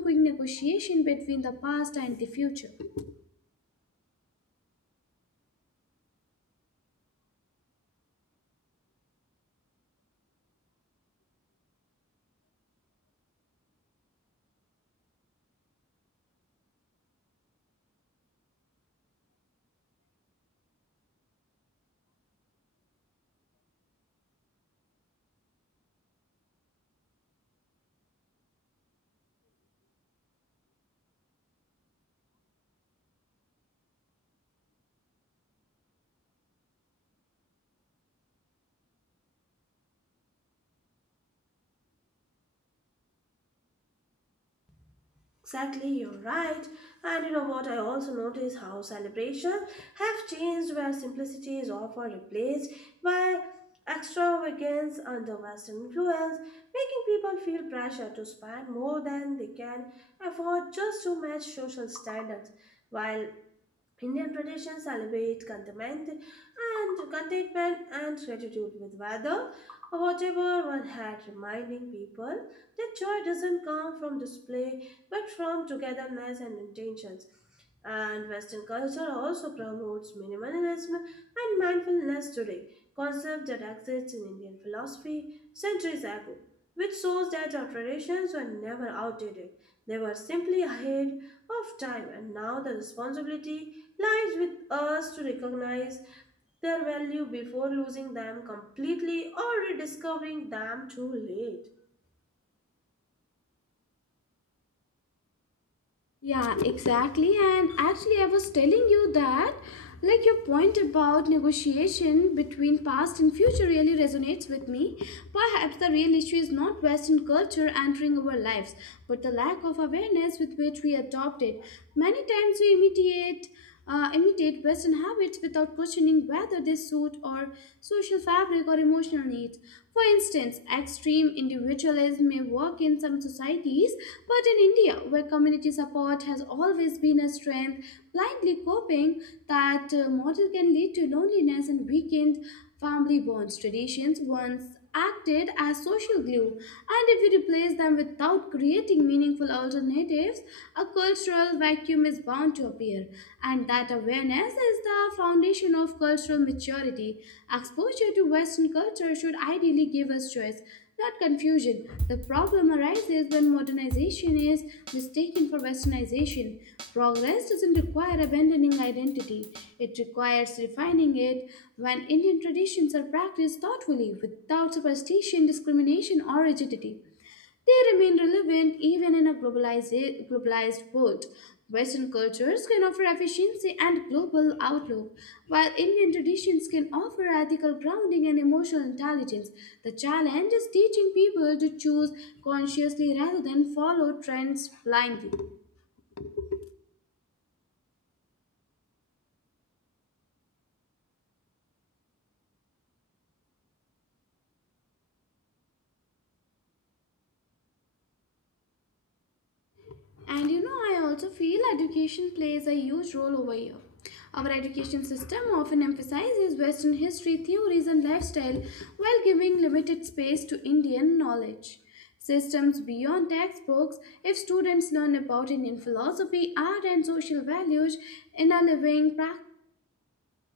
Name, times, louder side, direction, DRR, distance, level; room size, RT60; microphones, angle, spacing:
voice 1, 0.0-3.0 106.2-123.4 123.9-127.5 127.9-129.5 130.0-144.6 144.9-166.5 166.9-176.9 177.3-177.4 177.7-195.5 196.2-196.6 209.9-213.8 214.0-223.9 224.2-229.4, left 4 dB, 70° left, 12 dB, 0.6 m, -26 dB
voice 2, 45.5-53.5 53.9-59.9 60.2-62.4 62.9-63.3 64.0-72.4 72.8-77.2 77.8-82.6 83.0-86.4 86.8-89.5 89.9-93.7 94.0-96.2 96.6-101.6, equal, 5° right, 2 dB, 1.2 m, -33 dB
Drum kit, 162.0-162.6 163.0-163.1 163.3-164.5 164.9-165.0 165.4-166.4 166.8-166.9 167.2-168.3 168.7-169.6, right 2 dB, 25° right, 0.6 m, -34 dB
15.0 x 6.7 x 3.0 m, 0.68 s
head